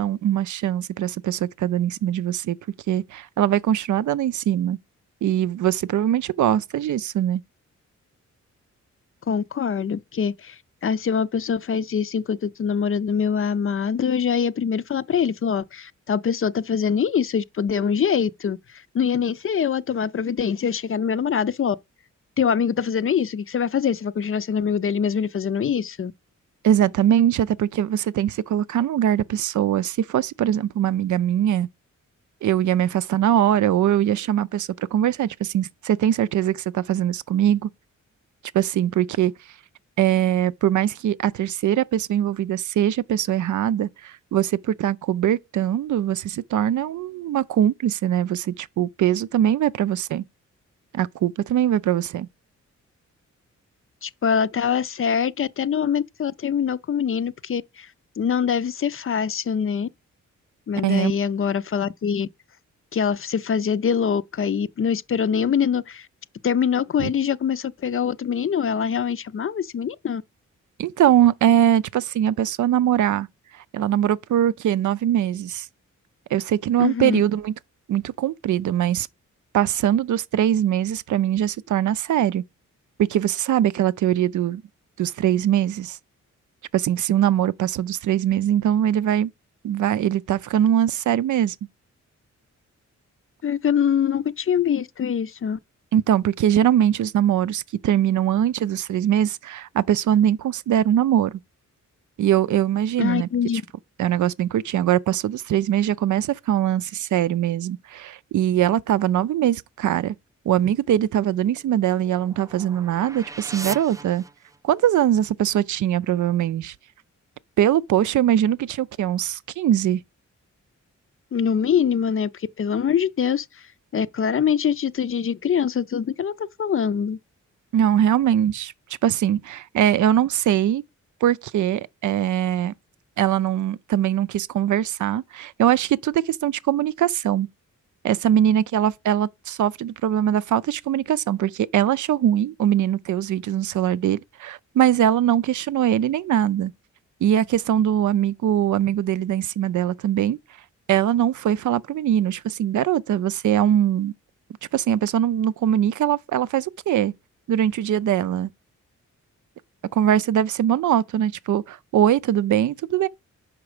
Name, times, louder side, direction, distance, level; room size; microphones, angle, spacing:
voice 1, 0.0-2.6 2.9-4.8 5.2-7.4 26.6-31.7 32.4-37.7 38.5-39.3 40.0-50.2 50.9-52.3 60.8-61.1 67.0-67.1 70.8-73.3 73.7-75.7 76.3-77.5 77.9-79.1 79.5-82.4 83.0-84.6 85.0-86.0 86.7-89.3 89.6-91.6 95.9-101.4 102.2-103.3 104.0-110.1 110.5-114.2 114.6-116.7 117.6-120.0 127.7-128.7 129.0-130.8 131.2-132.7 133.2-137.5 138.0-146.7 147.2-150.4 150.9-154.1 154.7-157.1 157.5-158.5 159.9-163.1, right 11 dB, 70° right, 0.5 m, -21 dB
voice 2, 9.3-21.8 22.4-26.1 54.0-57.9 58.2-59.9 60.7-62.3 62.9-66.1 66.4-70.2 76.8-77.2 93.4-95.6 103.0-103.6 121.3-123.5 123.9-127.2, left 7 dB, 45° left, 0.5 m, -24 dB
sound 1, 111.4-114.8, right 3 dB, 10° right, 0.3 m, -39 dB
5.8 x 5.1 x 4.9 m
cardioid pair, 70°, 31 cm